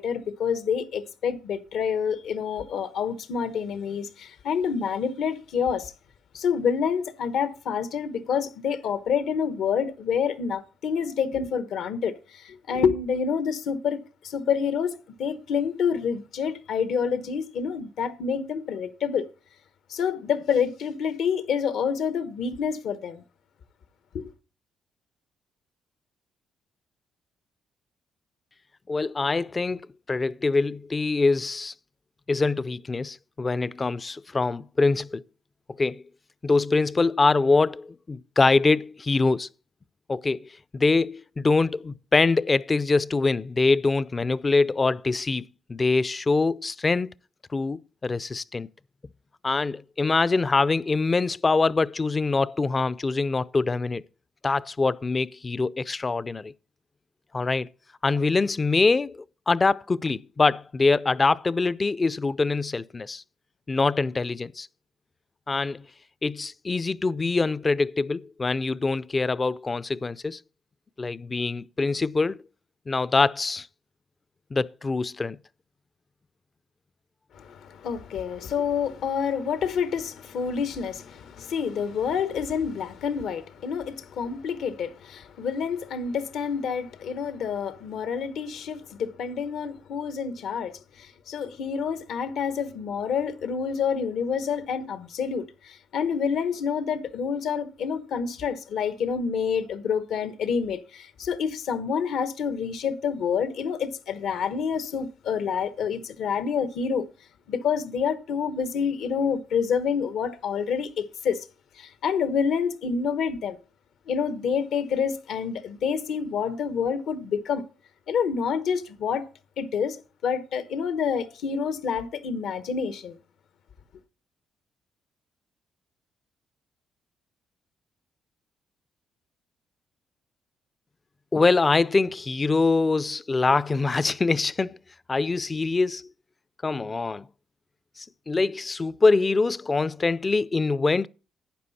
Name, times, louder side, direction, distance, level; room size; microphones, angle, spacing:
voice 1, 0.0-5.9 6.3-19.2 19.9-23.2 24.1-24.2 77.3-107.0 107.5-111.4 111.8-113.6 114.1-117.6 118.1-119.2 119.6-123.2, left 6 dB, 75° left, 1.2 m, -28 dB
voice 2, 28.9-31.7 32.3-35.2 35.8-36.0 36.4-39.5 40.1-45.4 45.7-47.1 47.5-48.7 49.4-54.0 54.4-56.5 57.3-57.7 58.0-63.2 63.7-64.7 65.5-65.8 66.2-70.4 71.0-72.4 72.9-73.7 74.5-75.4 131.3-134.8 135.1-136.1 136.6-137.3 138.0-141.1, left 3 dB, 30° left, 0.4 m, -24 dB
11.5 x 9.2 x 4.2 m
cardioid pair, 90°, 0 cm